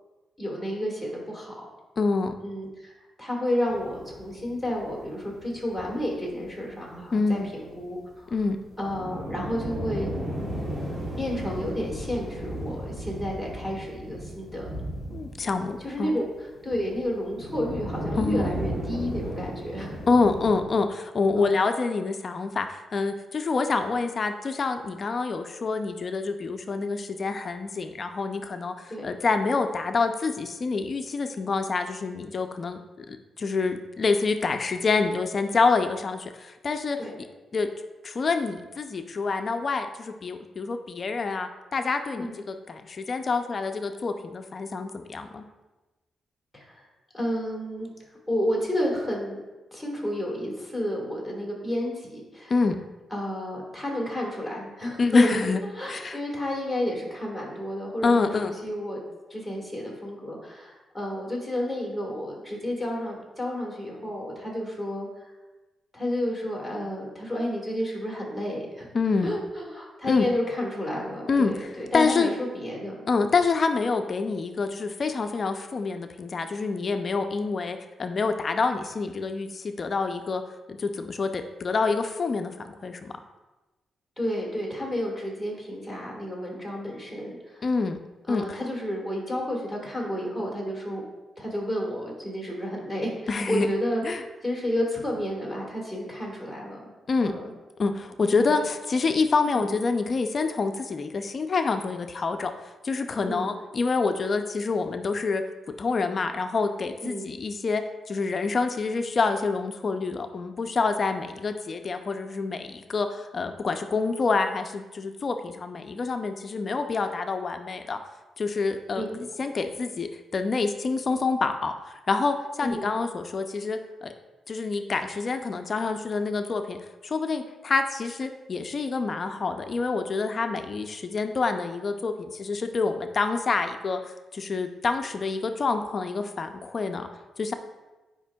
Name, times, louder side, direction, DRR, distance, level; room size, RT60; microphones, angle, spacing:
voice 1, 0.4-1.7 2.4-2.9 3.2-8.3 8.8-10.1 11.2-14.7 15.8-19.9 21.3-21.6 28.9-29.0 37.0-37.1 42.1-42.4 46.5-46.8 47.1-47.9 48.3-49.4 49.7-52.5 53.1-59.0 59.3-65.1 65.9-68.9 69.2-73.0 84.2-87.7 88.3-91.0 91.4-96.9 97.2-97.5 98.3-98.5 99.5-99.7 103.2-103.5 107.0-107.3 118.9-119.1 122.6-122.9, left 1 dB, 5° right, -3 dB, 1.6 m, -31 dB
voice 2, 2.0-2.3 7.1-7.5 8.3-8.6 15.1-16.1 18.2-18.5 20.1-37.0 37.5-37.7 38.0-45.4 52.5-52.8 55.0-55.6 55.9-56.2 58.0-58.5 68.9-69.3 70.1-70.3 71.3-72.3 73.1-80.4 80.7-82.5 82.8-83.1 87.6-88.0 88.3-88.6 93.3-93.7 94.0-94.2 97.1-97.3 97.8-102.5 102.8-105.4 105.8-107.8 108.1-118.0 118.4-124.1 124.5-126.8 127.0-137.1 137.4-137.5, left 4 dB, 35° left, 6 dB, 0.4 m, -27 dB
sound 1, 3.7-6.7 7.1-7.2 7.3-7.4 7.7-7.8 8.3-16.0 16.3-20.6, equal, 40° right, 1.7 m, -35 dB
10.0 x 5.0 x 2.3 m, 1.1 s
wide cardioid pair, 145°, 0 cm